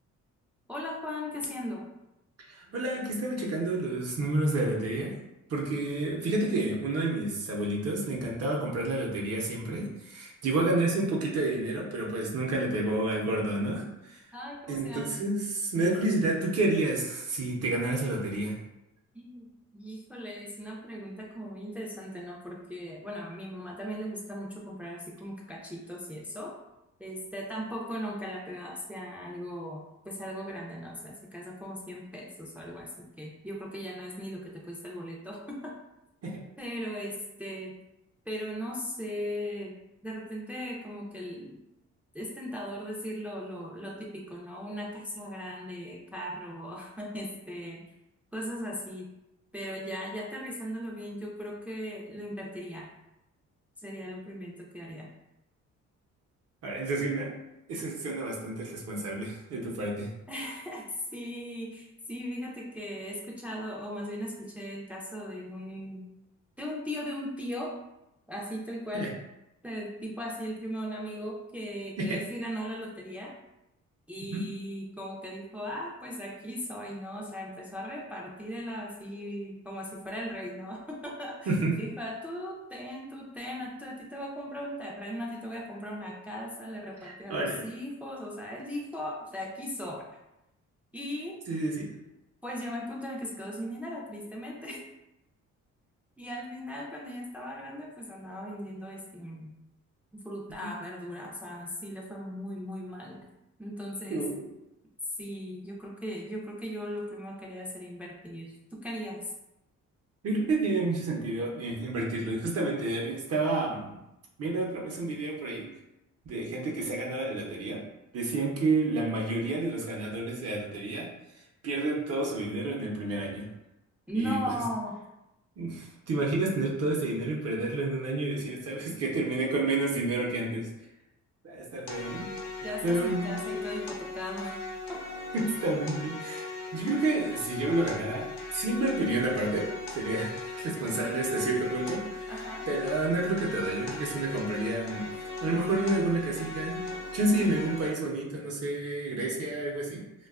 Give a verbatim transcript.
Hola Juan, ¿qué haciendo? Hola, que estaba checando los números de la lotería, porque fíjate que uno de mis abuelitos le encantaba comprar la lotería siempre. Llegó a ganarse un poquito de dinero, pero pues nunca le pegó al gordo, ¿no? Ay, ¿cómo se llama? Entonces, me da curiosidad, ¿tú qué harías si te ganaras la lotería? Y- Híjole, es una pregunta como muy interesante, ¿no? Porque, bueno, a mi mamá también le gusta mucho comprar así como que cachitos y eso. Este, tampoco nunca le ha pegado hacia algo, pues algo grande, ¿no? O sea, se casa como cien pesos o algo así, que yo creo que ya no es ni lo que te cuesta el boleto. Pero este, pero no sé, de repente como que el- es tentador decir lo, lo, lo típico, ¿no? Una casa grande, carro, este, cosas así. Pero ya, ya aterrizándolo bien, yo creo que lo invertiría. Sería lo primero que haría. Ahora, eso suena, eso suena bastante responsable de tu parte. Sí, sí, fíjate que he escuchado, o más bien escuché el caso de un, de un tío de un tío, así tal cual, eh, tipo así el primo de un amigo que, que él sí ganó la lotería Ujú. y como que dijo, ah, pues aquí soy, ¿no? O sea, empezó a repartirla así como si fuera el rey, ¿no? Dijo, "Ah, tú ten, tú ten, a, tú- a ti te voy a comprar un terreno, a ti te voy a comprar una casa", le repartió a los Ahora, hijos, o sea, él dijo, de aquí sobra. Y sí, sí, sí. pues llegó el punto en el que se quedó sin dinero, tristemente. Y al final, cuando ya estaba grande, pues andaba vendiendo este, fruta, verdura, o sea, sí le fue muy, muy mal. Entonces, Uh, sí, yo creo que, yo creo que yo lo primero que haría sería invertir. ¿Tú qué harías? Yo creo que tiene mucho sentido eh, invertirlo. Y justamente estaba mm, viendo otra vez un video por ahí de gente que se ha ganado la lotería. Decían que la mayoría de los ganadores de la lotería pierden todo su dinero en el primer año. Y pues, No, ¿te imaginas tener todo ese dinero y perderlo en un año y decir, sabes que terminé con menos dinero que antes? Va a estar feo, ¿no? ya estás en Pero casa y todo hipotecado. justamente, yo creo que si yo me lo ganara, sí invertiría una parte. Sería responsable hasta cierto punto. Ajá. Pero no creo que todo, yo creo que sí me compraría mm, a lo mejor en alguna casita, chance en algún país bonito, no sé, Grecia, algo así.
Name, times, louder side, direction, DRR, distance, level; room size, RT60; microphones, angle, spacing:
voice 1, 0.7-1.8 14.3-15.2 19.1-26.5 27.0-35.7 36.6-37.7 38.3-39.7 40.0-41.6 42.1-47.8 48.3-49.1 49.5-52.9 53.8-55.1 60.3-60.9 61.1-66.0 66.6-67.7 68.3-69.1 69.6-73.3 74.1-81.5 81.8-90.1 90.9-91.4 92.4-94.9 96.2-99.5 100.2-103.2 103.6-104.2 105.2-108.5 108.8-109.3 124.1-125.0 132.6-134.6 134.9-135.0 142.3-142.6, equal, 5° right, -3 dB, 0.4 m, -38 dB
voice 2, 2.4-5.1 5.5-14.3 14.7-18.6 36.2-36.4 56.6-57.3 57.7-60.1 68.9-69.1 72.0-72.2 74.3-74.4 81.5-81.8 87.0-87.7 91.5-91.9 104.1-104.5 110.2-114.0 114.4-115.7 116.3-117.8 118.1-121.1 121.6-123.5 124.1-124.4 125.6-130.7 131.4-132.3 132.8-133.3 135.3-145.1 145.4-146.8 147.1-150.0, right 2 dB, 55° right, -2 dB, 0.7 m, -30 dB
sound 1, 131.9-147.9, left 3 dB, 90° left, 0.7 m, -38 dB
2.5 x 2.3 x 2.4 m, 0.90 s
cardioid pair, 90°, 30 cm